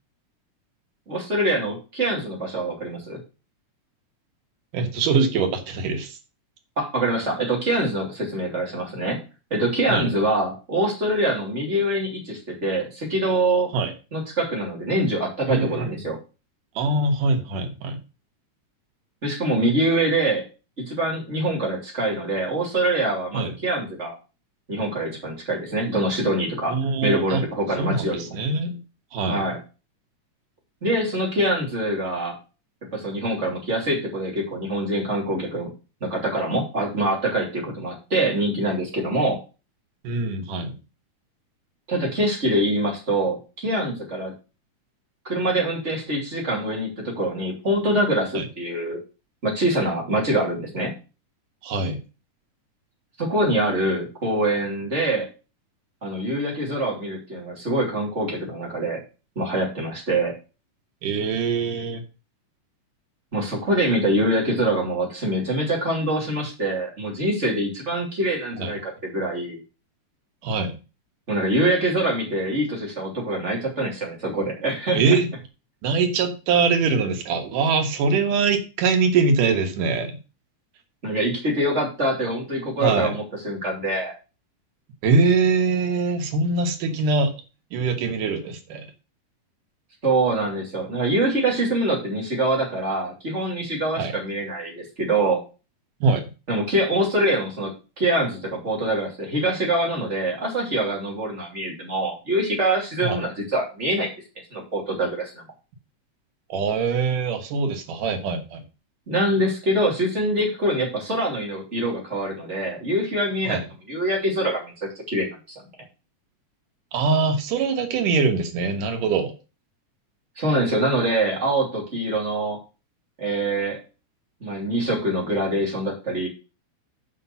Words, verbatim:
オーストラリアのケアンズの場所はわかります？えっと、正直分かってないです。あ、わかりました。えっと、ケアンズの説明からしますね。えっと、ケアンズはい。は、オーストラリアの右上に位置してて、赤道はい。の近くなので、年中あったかいところなんですよ。ああ、はい、はい、はい。で、しかも右上で、一番日本から近いので、オーストラリアはまずはい。ケアンズが日本から一番近いですね。どのシドニーとか、メルボルンとかおー、あ、他のそうなんです街よりも。ね。はい。はい。で、そのケアンズが、やっぱそう日本からも来やすいってことで結構日本人観光客の方からも、あ、まあ、あったかいっていうこともあって人気なんですけども、うん、はい。ただ景色で言いますと、ケアンズから車で運転していちじかん上に行ったところに、ポートダグラスってはい。いう、まあ、小さな町があるんですね。はい。そこにある公園で、あの、夕焼け空を見るっていうのがすごい観光客の中で、まあ、流行ってまして、ええもうそこで見た夕焼け空がもう私めちゃめちゃ感動しまして、もう人生で一番綺麗なんじゃないはい。かってぐらい、はい。もうなんか夕焼け空見ていい年した男が泣いちゃったんですよね、そこで。え、泣いちゃったレベルなんですか？わあ、それは一回見てみたいですね。なんか生きててよかったって本当に心からはい。思った瞬間で、ええそんな素敵な夕焼け見れるんですね。そうなんですよ。なんか夕日が沈むのって西側だから、基本西側はい。しか見れないですけど、はい。でもケア、オーストラリアのそのケアンズとかポートダグラスで東側なので、朝日が昇るのは見えても、夕日が沈むのははい。実は見えないんですね、そのポートダグラスでも。あ、ええあ、そうですか。はい、はい、はい。なんですけど、沈んでいく頃にやっぱ空の色、色が変わるので、夕日は見えなくてはい。も夕焼け空がめちゃくちゃ綺麗なんですよね。ああ、空だけ見えるんですね。なるほど。そうなんですよ。なので、青と黄色の、えー、まあ、に色のグラデーションだったり、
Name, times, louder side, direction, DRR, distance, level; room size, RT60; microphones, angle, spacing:
voice 1, 1.1-3.2 6.8-9.2 9.5-13.7 14.1-16.2 19.2-20.4 20.8-24.2 24.7-28.3 29.3-29.6 30.8-32.4 32.9-35.7 36.0-39.4 41.9-44.3 45.2-49.0 49.4-50.9 53.2-55.3 56.0-59.0 59.3-60.3 63.3-69.6 71.3-75.2 81.0-84.1 90.0-95.4 96.5-97.7 98.0-104.1 104.5-105.4 109.1-113.6 113.9-115.6 120.4-122.6 123.2-123.8 124.4-126.3, right 1 dB, 20° right, -2 dB, 2.8 m, -24 dB
voice 2, 4.7-6.2 9.9-10.1 13.7-13.9 15.5-16.0 16.8-18.0 23.3-23.5 26.7-27.4 27.8-28.8 29.1-29.4 40.0-40.8 48.3-48.5 51.6-52.0 61.0-62.0 68.6-68.7 70.4-70.8 74.9-75.3 75.8-80.2 82.8-83.1 85.0-87.3 87.7-88.9 94.0-94.2 96.0-96.3 103.0-103.2 106.5-108.6 113.5-113.7 116.9-119.3, right 4 dB, 85° right, 5 dB, 2.9 m, -23 dB
7.2 x 5.6 x 6.9 m, 0.32 s
omnidirectional pair, 3.6 m